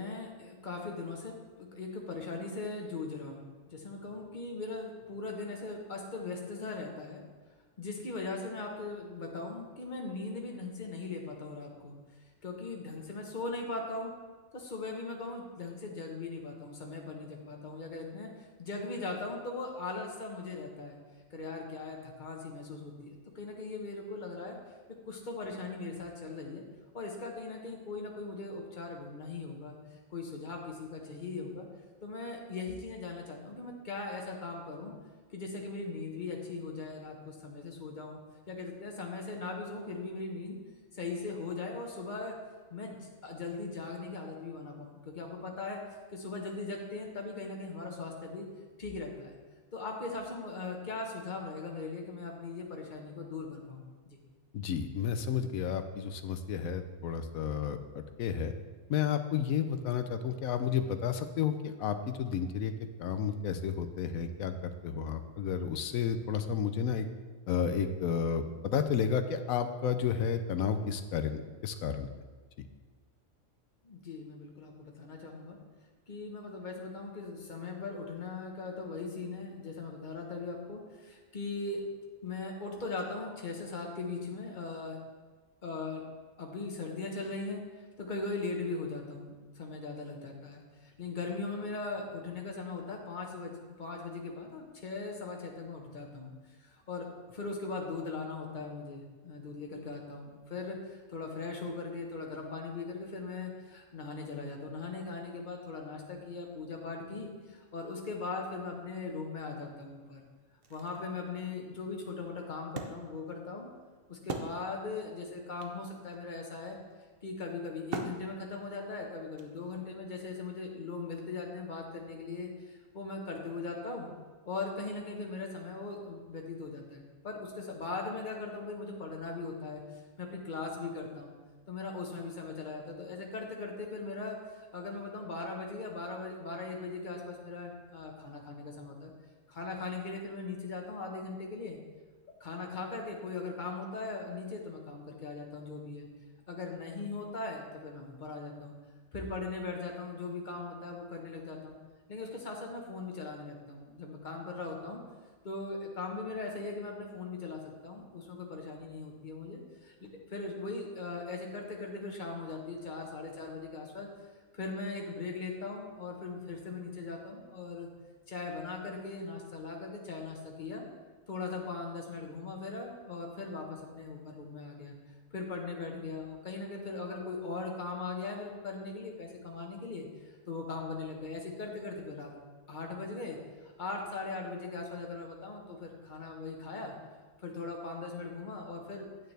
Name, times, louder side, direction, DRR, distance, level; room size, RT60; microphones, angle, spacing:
voice 1, 0.0-7.2 7.8-11.9 12.4-14.1 14.5-18.3 18.6-21.0 21.3-24.6 25.1-26.6 26.9-31.6 32.0-34.9 35.3-38.2 38.5-40.6 40.9-42.3 42.7-45.8 46.1-48.4 48.8-49.4 49.7-54.2 73.8-75.6 76.1-81.8 82.2-85.0 85.6-86.0 86.4-87.6 88.0-93.5 93.8-96.3 96.6-110.2 110.7-113.7 114.1-116.8 117.2-124.1 124.4-129.8 130.2-131.3 131.7-139.1 139.5-141.8 142.4-146.1 146.5-148.7 149.1-151.8 152.1-155.0 155.4-164.1 164.5-167.9 168.3-170.8 171.3-174.9 175.3-182.3 182.7-186.9 187.4-189.1, left 3 dB, 35° left, 1 dB, 1.2 m, -39 dB
voice 2, 54.5-57.8 58.2-58.5 58.9-62.7 63.0-64.5 64.8-67.1 67.5-72.1, left 7 dB, 75° left, 9 dB, 1.0 m, -31 dB
Wood, 110.6-115.1 115.3-115.4 115.6-120.0, right 4 dB, 50° right, 0.9 m, -44 dB
9.0 x 9.0 x 3.3 m, 1.4 s
omnidirectional pair, 1.5 m